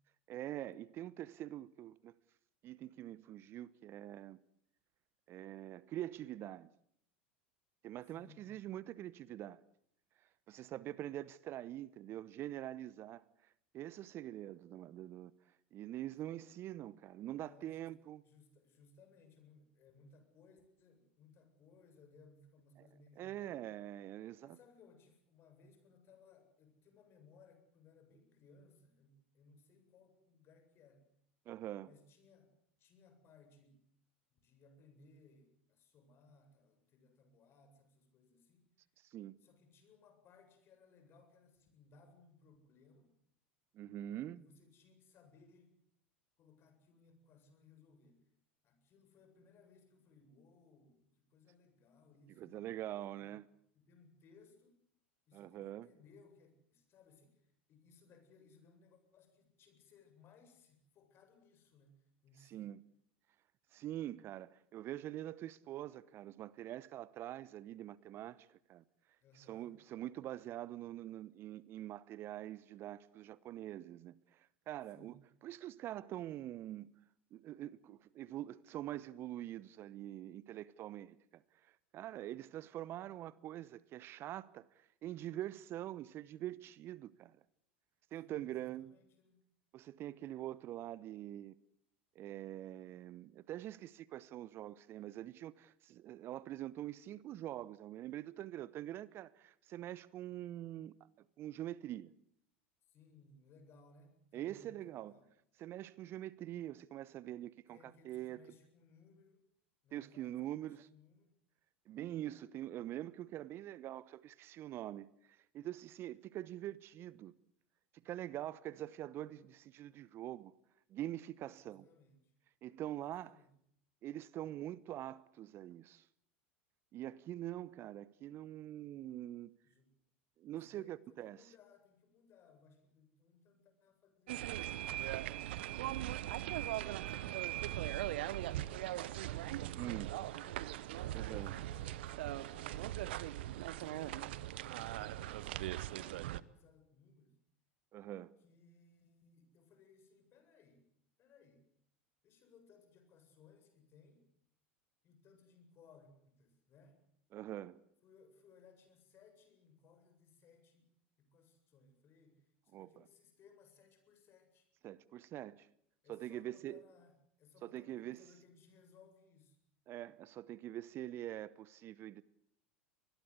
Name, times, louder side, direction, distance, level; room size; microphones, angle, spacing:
voice 1, 0.3-2.1 2.6-4.4 5.3-6.7 7.8-9.6 10.5-13.2 13.7-15.3 15.7-18.2 22.8-22.9 23.2-24.6 31.5-31.9 39.1-39.3 43.7-44.4 52.4-53.4 55.3-55.9 62.4-62.8 63.7-68.8 69.3-75.2 75.4-76.9 77.3-87.4 88.1-88.9 89.7-91.5 92.1-100.9 101.4-102.1 104.3-105.1 105.6-108.4 109.9-110.9 111.9-117.3 118.0-120.5 120.9-121.9 122.6-123.4 124.0-126.0 126.9-129.5 130.4-131.4 139.8-140.1 141.1-141.6 147.9-148.3 157.3-157.8 162.7-163.0 164.8-165.7 166.1-166.8 167.6-168.2 169.9-172.2, right 13 dB, 40° right, 0.9 m, -45 dB
voice 2, 8.1-8.6 17.4-17.9 18.2-23.6 24.4-31.1 31.8-33.8 34.3-38.7 39.4-43.1 44.4-45.7 46.4-48.3 48.6-52.7 53.2-53.3 53.7-54.8 55.3-62.7 69.2-69.8 74.9-75.2 88.2-89.5 102.9-105.3 107.7-109.4 109.8-111.3 121.6-122.3 123.2-123.5 129.6-129.9 130.5-136.0 136.7-139.3 139.9-140.8 141.4-143.2 143.8-147.4 148.4-150.9 151.2-151.6 152.2-154.3 155.0-157.0 158.0-160.8 161.2-164.7 166.0-169.6, left 4 dB, 40° left, 7.9 m, -64 dB
sound 1, 134.3-146.4, right 14 dB, 65° right, 0.9 m, -40 dB
24.5 x 21.0 x 8.3 m
figure-of-eight pair, 85°, 6 cm